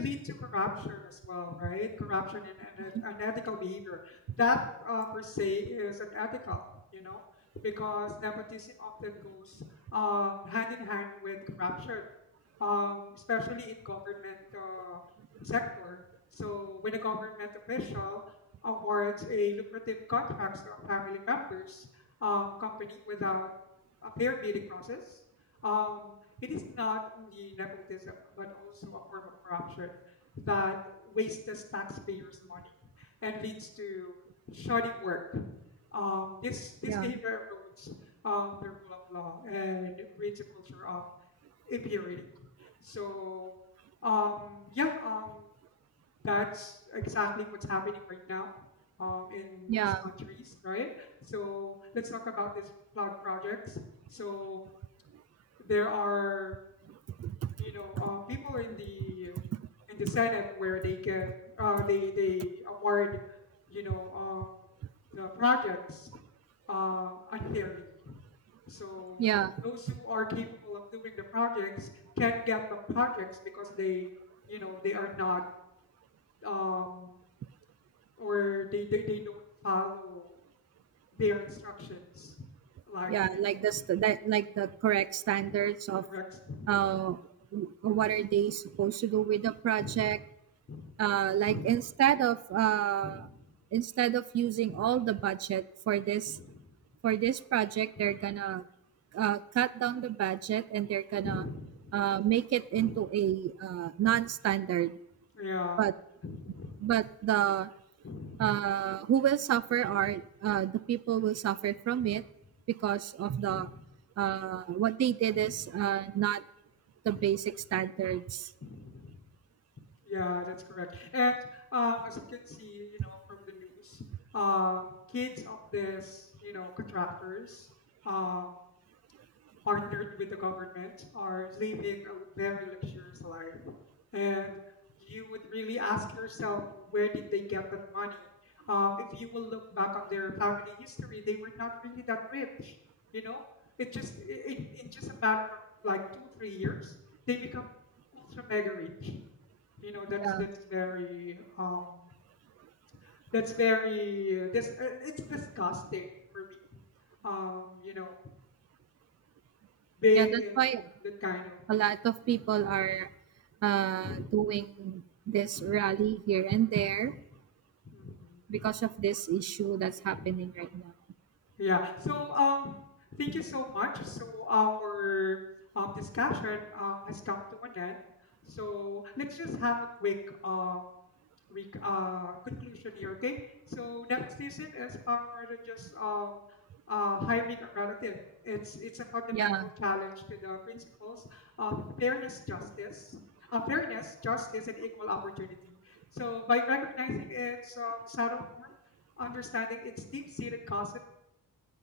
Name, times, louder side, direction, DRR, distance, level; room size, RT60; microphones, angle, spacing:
voice 1, 0.0-6.7 6.9-7.2 7.6-9.6 9.9-12.0 12.6-15.0 15.4-16.0 16.3-18.2 18.6-21.9 22.2-23.5 24.0-25.2 25.6-26.1 26.4-29.9 30.3-30.7 31.1-32.6 33.2-34.1 34.5-35.5 35.9-37.9 38.2-41.0 41.7-42.3 42.8-43.5 44.0-45.4 46.2-47.8 48.1-48.5 49.0-50.1 50.4-52.7 52.9-53.8 54.1-54.6 55.6-56.6 57.6-59.4 59.9-61.3 61.6-63.1 63.7-64.5 65.1-66.1 66.7-68.1 68.7-69.2 69.6-71.9 72.2-72.6 72.9-73.3 73.5-74.1 74.5-75.4 76.4-77.2 78.2-79.3 79.6-80.3 81.2-82.3 82.9-83.1 83.5-83.6 85.5-85.6 86.1-86.7 89.8-90.1 90.7-90.9 91.5-91.7 93.0-93.1 94.7-94.8 101.2-101.7 102.8-102.9 104.0-104.1 105.4-105.8 106.2-106.8 108.0-108.4 112.0-112.1 113.5-113.7 118.6-119.1 120.1-124.0 124.3-127.7 128.0-128.6 129.6-133.7 134.1-134.5 135.0-136.6 136.9-137.6 137.9-138.3 138.7-142.7 143.1-143.4 143.8-145.6 145.8-146.9 147.3-147.7 148.1-149.2 149.8-152.1 153.3-156.0 156.3-156.4 157.2-158.2 160.0-160.6 161.2-161.6 164.0-164.2 165.7-165.8 167.9-168.6 170.1-170.3 171.6-172.7 173.1-175.4 175.7-178.0 178.5-180.8 181.5-183.4 183.7-186.4 186.9-188.2 188.4-193.2 193.5-198.7 199.2-201.0, left 3 dB, 40° left, 1 dB, 1.2 m, -34 dB
voice 2, 49.7-50.1 56.9-58.0 61.2-61.3 69.2-69.5 83.1-86.1 86.7-87.2 87.5-90.2 91.0-93.3 93.7-96.4 97.0-98.6 99.1-101.5 101.9-104.9 105.8-105.9 106.8-107.7 108.4-112.2 112.8-113.7 114.2-116.4 117.0-118.5 150.2-150.5 160.1-160.9 161.7-163.1 163.6-167.1 168.5-170.9 185.8-185.9 189.3-189.7, right 11 dB, 45° right, 19 dB, 0.4 m, -29 dB
11.0 x 7.7 x 4.2 m, 0.83 s
cardioid pair, 50°, 38 cm